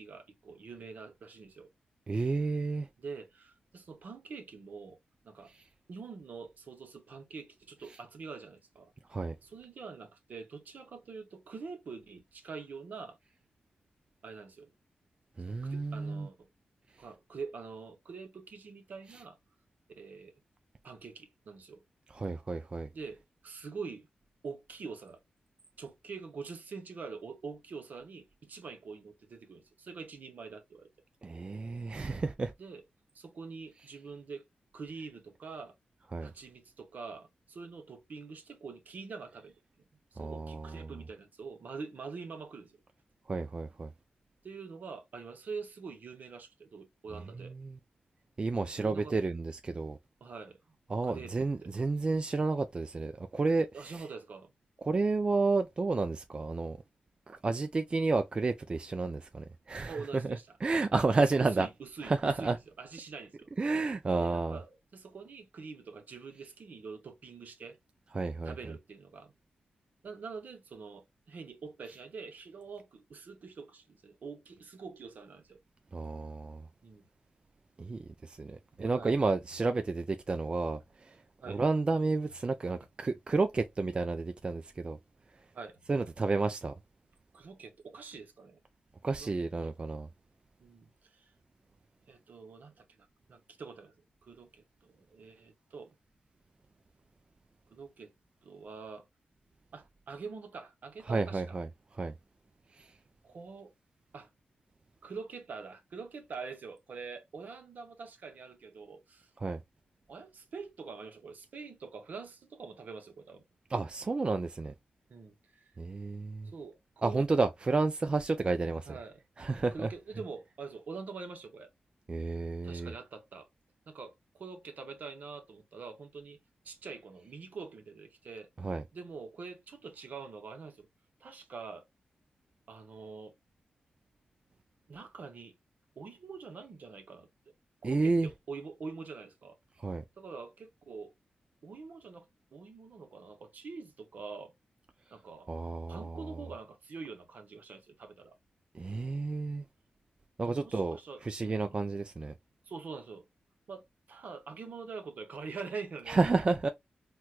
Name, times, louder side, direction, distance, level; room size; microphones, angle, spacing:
voice 1, 0.0-1.7 3.0-5.0 5.2-5.5 5.9-8.9 9.4-13.2 14.2-14.7 15.5-16.5 17.0-19.4 20.0-20.3 20.8-21.8 22.9-24.1 24.4-25.2 25.8-30.9 32.6-32.8 33.1-34.5 34.7-35.7 36.2-39.5 40.1-42.8 44.4-47.5 48.6-49.2 50.2-50.7 51.0-51.7 53.7-54.5 59.9-60.6 60.9-63.5 64.2-67.8 68.4-69.3 70.0-75.6 76.8-77.0 78.9-79.1 81.4-81.6 85.5-85.8 87.3-88.6 89.2-89.8 90.6-91.3 92.1-93.9 94.2-95.9 97.7-98.1 98.4-99.0 99.7-101.6 103.2-103.7 104.1-104.3 105.0-109.3 110.1-113.4 115.1-115.7 116.5-117.2 118.9-119.2 119.7-121.7 122.6-123.5 123.9-126.4 126.6-128.5 128.9-130.9 131.2-131.8 132.7-133.3 134.9-135.6 136.0-137.3 137.8-139.6 140.2-141.1 141.6-144.5 145.1-145.5 145.9-148.4 150.4-151.9 152.6-153.3 153.7-156.2, right 4 dB, 65° right, 0.8 m, -45 dB
voice 2, 2.1-2.9 9.1-9.3 15.4-16.3 22.1-22.9 31.2-32.5 36.1-36.3 40.2-40.9 43.3-43.9 47.4-47.8 48.4-50.0 50.9-54.0 54.9-56.8 57.3-61.7 62.0-62.6 63.6-64.6 68.1-68.5 75.9-76.6 77.8-81.2 81.5-85.0 85.9-86.7 89.0-90.1 101.1-101.7 102.0-102.1 102.8-102.9 109.4-109.6 113.7-114.7 115.8-116.5 117.0-118.9 119.4-119.9 122.1-122.9 128.6-128.8 137.8-138.3 139.8-140.0 145.5-146.3 148.7-149.6 150.4-151.0 151.2-152.3 156.1-156.7, right 3 dB, 35° right, 0.3 m, -31 dB
4.4 x 2.2 x 2.3 m
cardioid pair, 75°, 3 cm